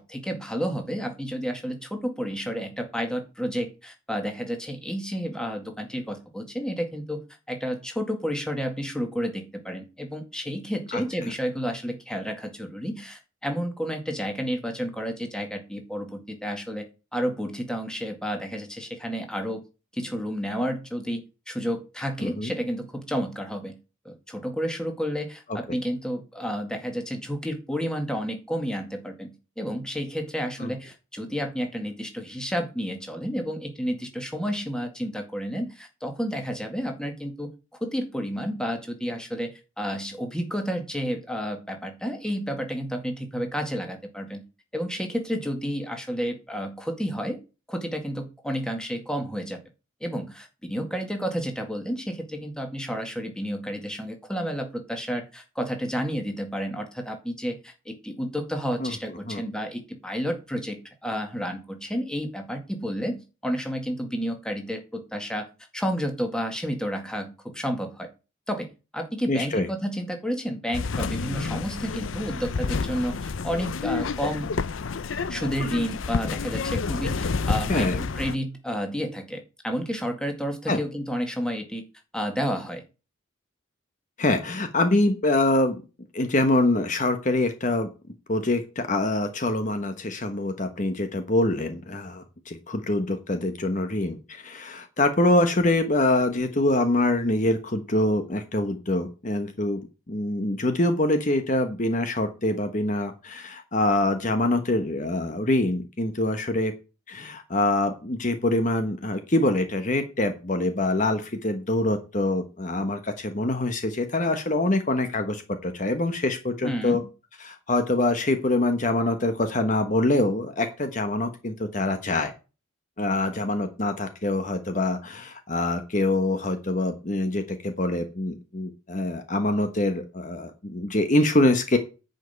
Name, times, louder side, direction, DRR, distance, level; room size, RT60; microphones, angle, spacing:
voice 1, 0.0-7.2 7.5-16.8 17.1-19.6 19.9-23.8 24.1-37.5 37.8-44.4 44.7-47.4 47.7-49.6 50.0-65.5 65.7-68.1 68.5-74.5 75.3-81.8 82.1-82.8 116.6-117.1, equal, 5° left, 4 dB, 2.0 m, -31 dB
voice 2, 22.2-22.5 30.6-30.7 58.8-58.9 59.3-59.4 69.3-69.7 77.7-78.0 80.7-80.8 84.2-85.8 86.1-87.9 88.3-99.8 100.1-106.7 107.1-117.0 117.4-122.3 123.0-131.8, left 2 dB, 40° left, 8 dB, 1.1 m, -25 dB
sound 1, 70.7-78.4, left 4 dB, 75° left, 0.6 m, -29 dB
10.0 x 5.4 x 8.1 m, 0.31 s
head